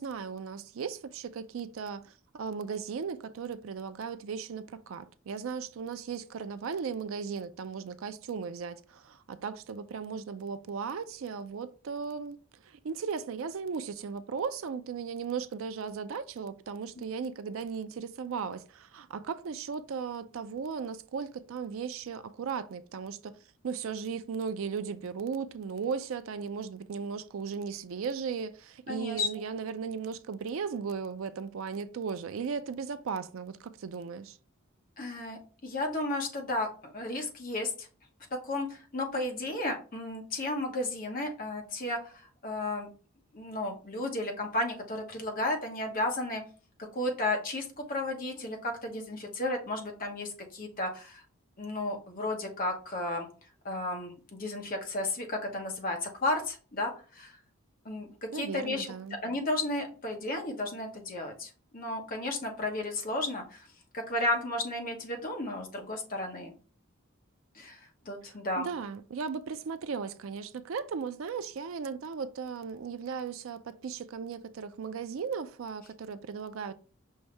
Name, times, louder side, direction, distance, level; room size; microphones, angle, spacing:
voice 1, 0.0-23.3 23.6-34.4 58.3-59.2 68.6-76.7, right 6 dB, 75° right, 0.4 m, -36 dB
voice 2, 28.9-29.3 35.0-37.9 38.3-42.9 43.3-46.4 46.9-51.2 51.6-53.3 53.6-57.4 57.8-63.7 63.9-66.5 67.5-68.7, left 2 dB, 40° left, 1.1 m, -33 dB
5.6 x 2.7 x 3.2 m
head